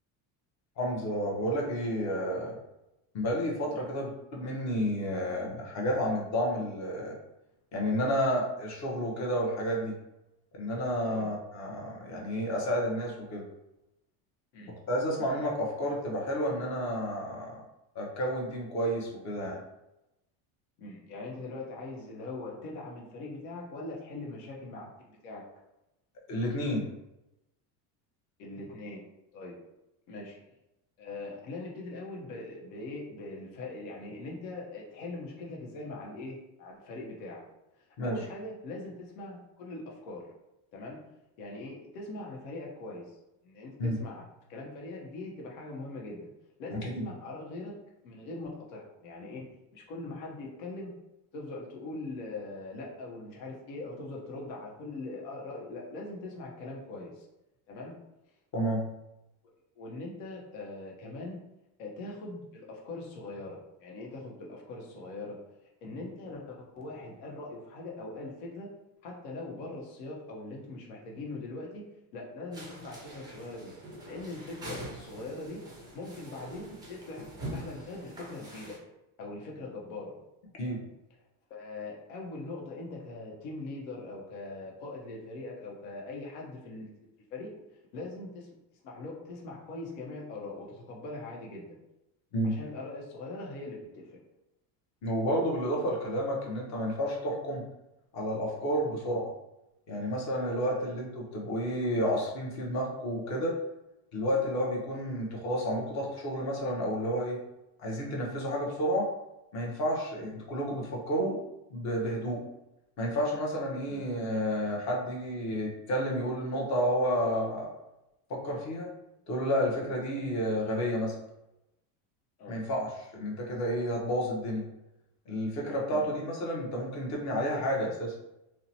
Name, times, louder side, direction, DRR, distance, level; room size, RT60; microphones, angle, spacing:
voice 1, 0.8-2.6 3.1-7.1 7.7-10.0 10.5-13.4 14.9-17.6 17.9-19.6 26.3-26.9 38.0-38.2 43.8-44.0 46.7-47.0 58.5-58.9 80.6-80.8 92.3-92.6 95.0-97.6 98.1-99.3 99.9-103.6 104.1-107.4 107.8-109.1 109.5-111.4 111.7-112.4 113.0-117.7 118.3-118.9 119.3-121.2 122.5-124.7 125.3-128.1, equal, 40° left, -1 dB, 0.7 m, -31 dB
voice 2, 20.8-25.4 28.4-29.0 29.3-29.6 30.1-30.4 31.0-37.4 38.0-40.3 40.7-41.0 41.4-43.2 43.4-46.3 46.6-47.8 48.0-50.9 51.3-57.3 57.7-57.9 59.4-61.4 61.8-65.4 65.8-68.7 69.0-71.8 72.1-73.7 74.0-75.6 75.9-77.2 77.5-78.8 79.2-80.1 80.6-80.8 81.5-86.9 87.3-87.5 87.9-88.5 88.8-91.8 92.4-94.2 113.9-114.0 122.4-122.6 125.9-126.1, left 2 dB, 85° left, -2 dB, 0.9 m, -41 dB
sound 1, 72.5-78.8, right 1 dB, 10° right, 0.3 m, -44 dB
2.7 x 2.1 x 2.7 m, 0.91 s
cardioid pair, 145°, 45 cm